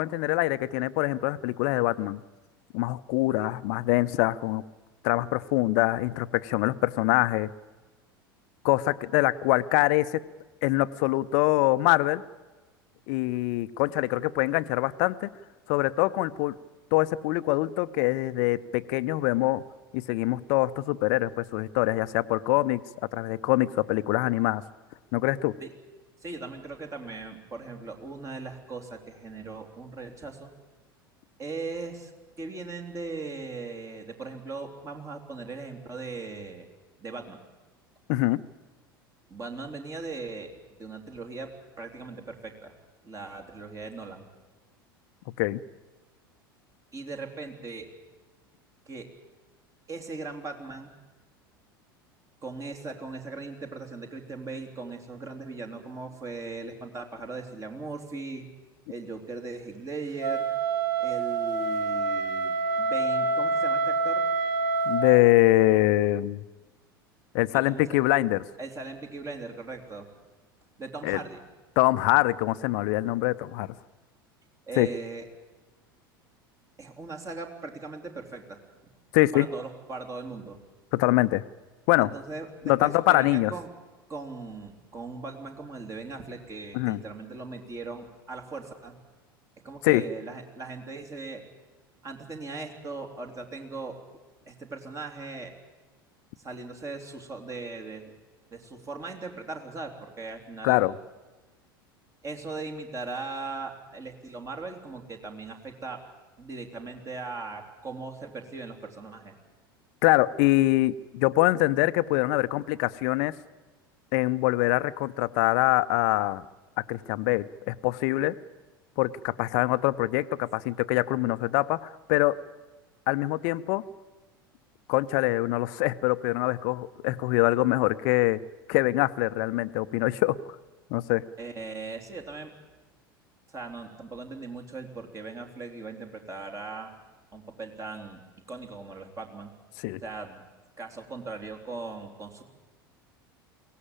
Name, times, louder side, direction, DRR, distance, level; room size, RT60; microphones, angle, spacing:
voice 1, 0.0-2.2 2.7-4.6 5.0-7.5 8.6-10.2 10.6-12.2 13.1-15.3 15.7-16.6 16.9-19.6 19.9-22.8 23.1-24.6 25.1-25.5 38.1-38.4 45.4-45.6 64.9-66.4 67.3-68.4 71.0-71.2 71.8-73.7 74.8-74.9 79.1-79.5 80.9-81.4 81.9-82.1 82.7-83.5 86.7-87.0 89.8-90.1 100.6-100.9 110.0-113.4 114.1-116.4 116.8-118.4 119.0-122.4 123.1-123.8 124.9-128.4 128.7-130.4 130.9-131.2 139.8-140.0, left 19 dB, 50° left, 16 dB, 0.7 m, -24 dB
voice 2, 26.2-30.5 31.4-32.1 32.4-36.6 37.0-37.4 39.3-40.5 40.8-42.7 43.0-44.2 46.9-47.9 48.9-49.1 49.9-50.9 52.4-58.4 58.9-60.4 61.0-64.2 67.5-68.0 68.6-70.1 70.8-71.4 74.7-75.2 76.8-78.6 79.3-80.6 82.0-83.7 84.1-88.9 89.6-91.4 92.0-94.0 94.5-95.5 96.4-98.1 98.5-100.8 102.2-106.0 106.4-109.3 131.4-132.5 133.5-136.9 137.3-138.2 138.5-139.5 140.0-140.4 140.8-142.4, right 3 dB, 25° right, 3 dB, 3.4 m, -39 dB
Wind instrument woodwind instrument, 60.2-65.2, right 3 dB, 65° right, 2.2 m, -27 dB
22.5 x 18.0 x 8.9 m, 1.2 s
figure-of-eight pair, 75°, 12 cm